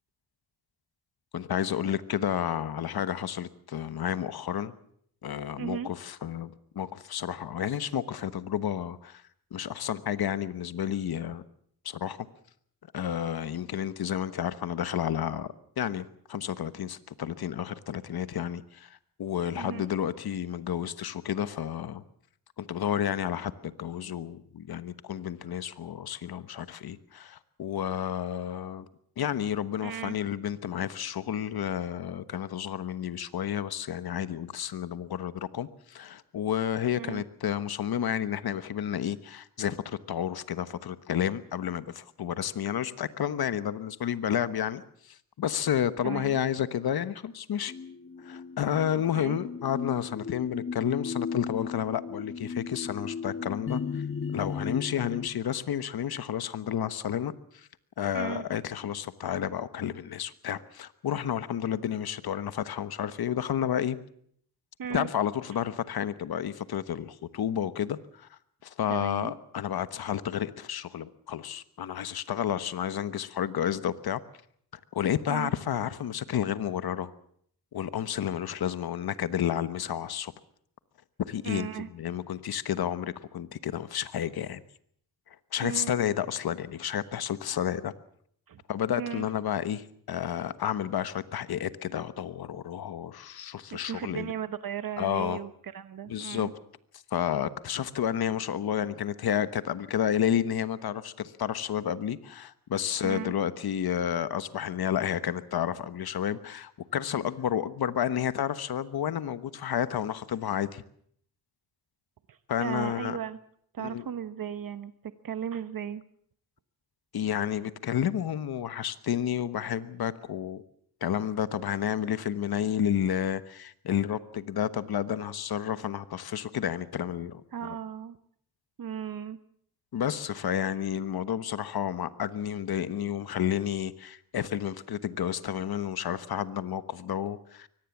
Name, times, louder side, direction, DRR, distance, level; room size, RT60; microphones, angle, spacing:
voice 1, 1.3-4.7 5.2-9.2 9.5-11.4 11.8-12.3 12.9-15.5 15.8-22.0 22.6-28.8 29.2-47.7 48.2-54.0 54.3-57.7 58.0-64.0 64.9-68.3 68.6-74.2 74.9-77.1 77.7-80.3 81.2-81.7 81.9-84.6 85.5-87.9 88.7-94.3 95.0-95.4 96.1-96.5 96.9-110.8 112.5-113.2 113.8-114.0 117.1-120.6 121.0-127.4 129.9-137.7, left 9 dB, 80° left, 14 dB, 1.2 m, -31 dB
voice 2, 5.6-5.9 19.5-19.9 29.8-30.2 37.0-37.2 46.0-46.4 49.1-49.4 58.1-58.4 64.8-65.1 68.9-69.3 75.3-75.5 81.4-81.9 85.6-85.9 88.5-88.6 89.0-89.3 93.7-96.5 103.0-103.3 112.3-113.4 113.7-114.9 115.2-116.0 127.5-128.2 128.8-129.4, right 8 dB, 65° right, 12 dB, 1.1 m, -36 dB
Uneasy Rest, 47.7-55.3, left 6 dB, 35° left, 1.3 m, -36 dB
24.0 x 18.5 x 7.2 m, 0.64 s
cardioid pair, 80°, 37 cm